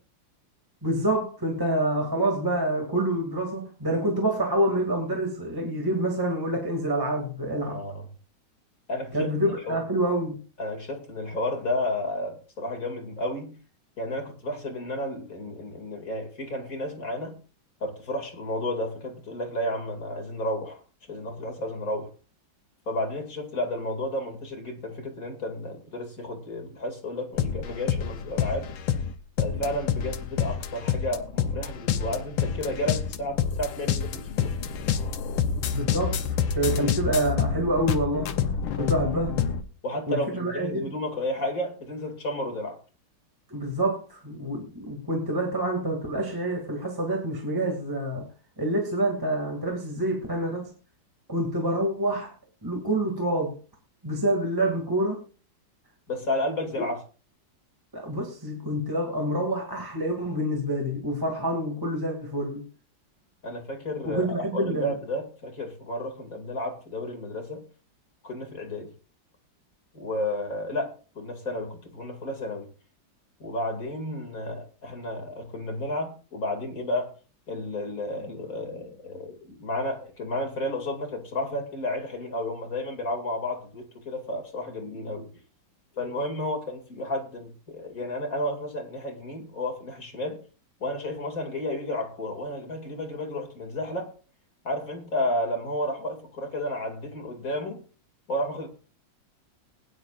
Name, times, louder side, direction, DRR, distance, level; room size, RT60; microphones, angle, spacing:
voice 1, 0.8-7.8 9.1-10.4 35.7-38.3 38.7-39.3 40.1-40.9 43.5-48.3 48.6-50.7 51.3-52.3 52.6-53.6 54.0-55.2 56.8-56.9 57.9-62.7 64.0-64.9, right 1 dB, 10° right, 1 dB, 2.2 m, -27 dB
voice 2, 7.6-8.1 8.9-9.8 10.6-13.6 14.0-17.4 17.8-20.8 21.1-22.1 22.9-28.7 29.4-34.5 39.8-42.8 56.1-57.0 63.4-67.6 68.2-68.9 69.9-72.7 73.4-77.1 77.5-85.3 86.0-90.4 90.8-94.1 94.6-97.8 98.3-98.7, left 1 dB, 45° left, 2 dB, 2.9 m, -32 dB
sound 1, 27.4-39.6, left 7 dB, 90° left, 1.6 m, -27 dB
20.5 x 10.5 x 2.5 m, 0.35 s
omnidirectional pair, 2.1 m